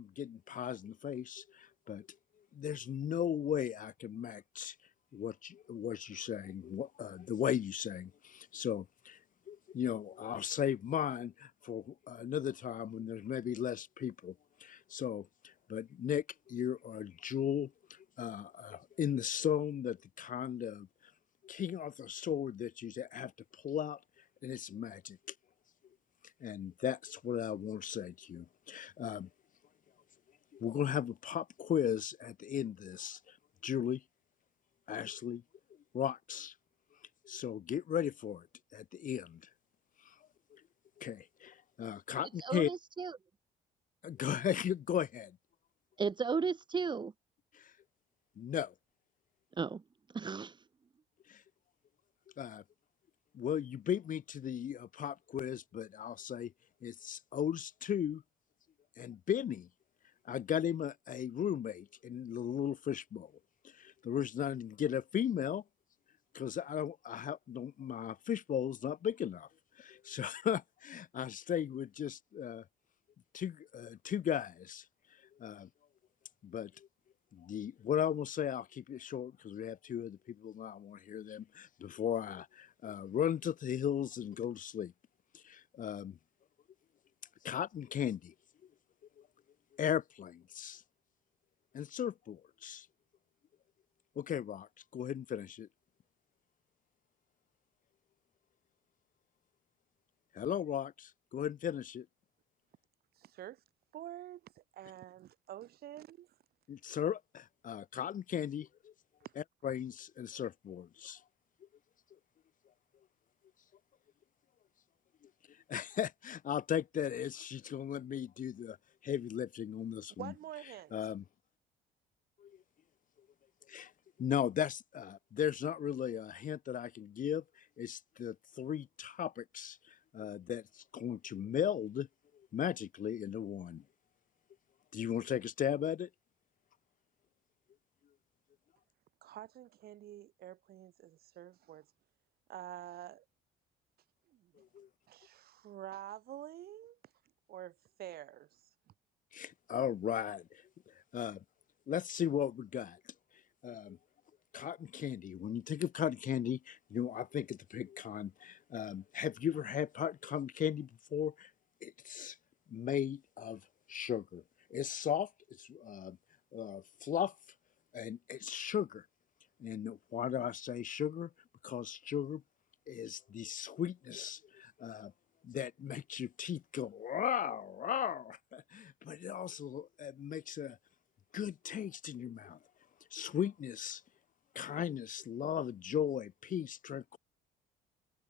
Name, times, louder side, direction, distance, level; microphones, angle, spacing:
voice 1, 0.0-2.1 2.5-4.8 5.1-9.2 9.5-14.4 14.6-20.9 21.4-24.0 24.4-25.2 26.4-29.3 30.5-33.4 33.6-34.0 34.9-35.4 35.9-36.5 37.3-38.5 38.7-39.5 40.1-40.2 40.5-40.6 41.0-42.7 44.0-45.4 47.5-47.7 48.4-48.7 51.3-51.4 52.4-52.6 53.3-56.5 56.8-58.2 59.0-59.7 60.3-63.3 63.6-65.6 66.3-69.5 69.8-72.6 73.3-74.9 75.4-75.7 76.4-76.9 77.3-84.9 85.3-86.2 87.4-88.3 89.8-90.8 91.7-92.9 94.2-95.7 100.3-102.1 106.7-108.9 109.6-111.2 115.5-118.8 119.0-120.3 120.9-121.2 122.4-122.6 123.7-123.9 124.2-132.1 132.5-133.8 134.9-136.1 144.6-144.9 149.3-151.4 151.9-153.0 153.6-154.0 154.5-161.5 161.8-162.4 162.7-163.6 163.9-164.4 164.7-165.3 165.6-166.2 166.5-167.4 167.9-169.1 169.6-171.3 171.6-172.4 172.9-175.1 175.4-180.8 181.3-182.6 183.1-184.0 184.6-187.2, left 9 dB, 50° left, 6.8 m, -37 dB
voice 2, 42.4-43.2 46.0-47.1 49.6-49.8 50.1-50.6, right 5 dB, 25° right, 2.2 m, -35 dB
voice 3, 103.2-103.6 103.9-106.3 109.2-109.3 120.2-121.0 139.2-141.9 142.5-143.2 144.3-144.5 145.1-147.0 147.5-148.6, right 12 dB, 65° right, 7.3 m, -48 dB
cardioid pair, 110°, 17 cm